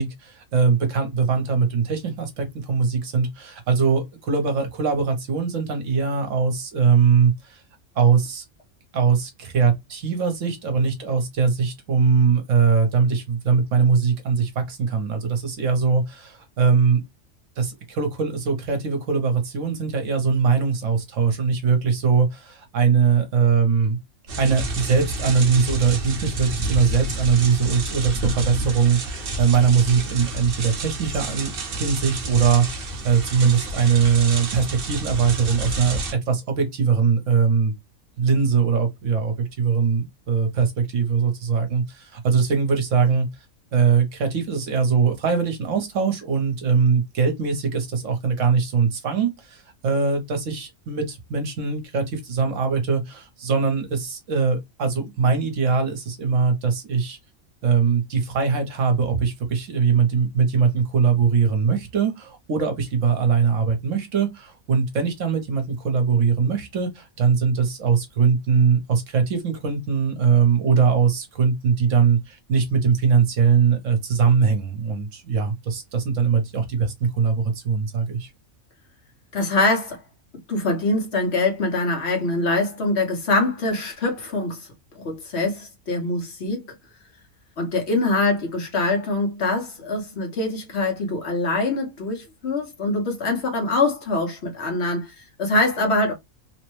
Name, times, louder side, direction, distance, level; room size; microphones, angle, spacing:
voice 1, 0.0-7.6 8.0-8.4 8.9-17.0 17.6-24.0 24.4-37.7 38.2-43.3 43.7-57.2 57.6-78.3, right 6 dB, 65° right, 1.1 m, -21 dB
sound 1, 24.3-36.1, right 2 dB, 50° right, 0.8 m, -29 dB
voice 2, 79.3-80.0 80.5-84.7 85.0-86.6 87.6-96.1, left 2 dB, 55° left, 1.1 m, -24 dB
3.0 x 2.1 x 3.0 m
omnidirectional pair, 1.5 m